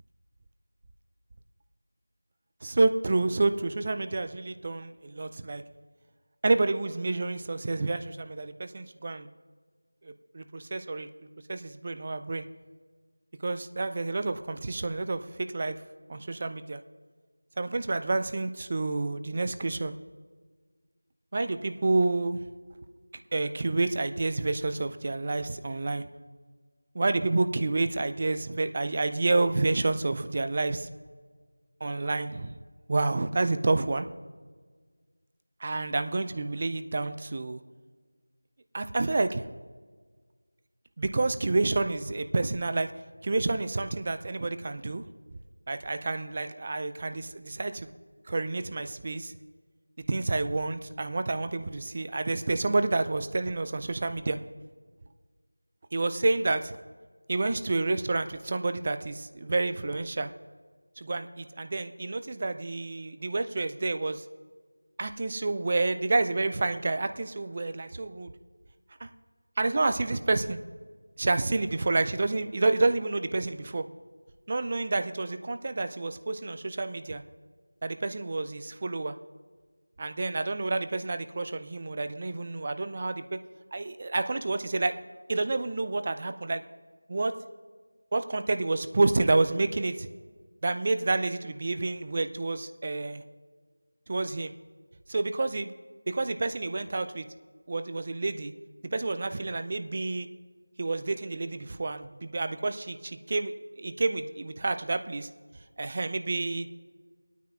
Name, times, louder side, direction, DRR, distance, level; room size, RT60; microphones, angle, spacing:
voice 1, 2.6-5.6 6.4-9.3 10.0-11.1 11.5-12.4 13.4-15.8 16.1-16.8 17.6-19.9 21.3-22.4 23.3-26.1 26.9-30.9 31.8-32.5 32.9-34.1 35.6-37.6 38.7-39.4 41.0-42.9 43.2-45.0 45.3-45.4 45.7-47.9 48.3-49.3 50.1-54.4 55.9-56.8 57.3-60.3 61.0-64.2 65.0-68.3 69.0-69.1 69.6-70.6 71.2-73.9 74.5-77.2 77.8-79.1 80.0-83.4 83.7-84.9 85.3-86.6 87.1-87.3 88.1-90.1 90.6-93.2 94.1-94.5 95.1-95.7 96.1-97.3 97.7-98.5 98.8-100.3 100.8-105.3 105.8-106.7, right 3 dB, 25° right, 9 dB, 0.3 m, -29 dB
21.0 x 9.2 x 2.4 m, 1.5 s
figure-of-eight pair, 175°, 0 cm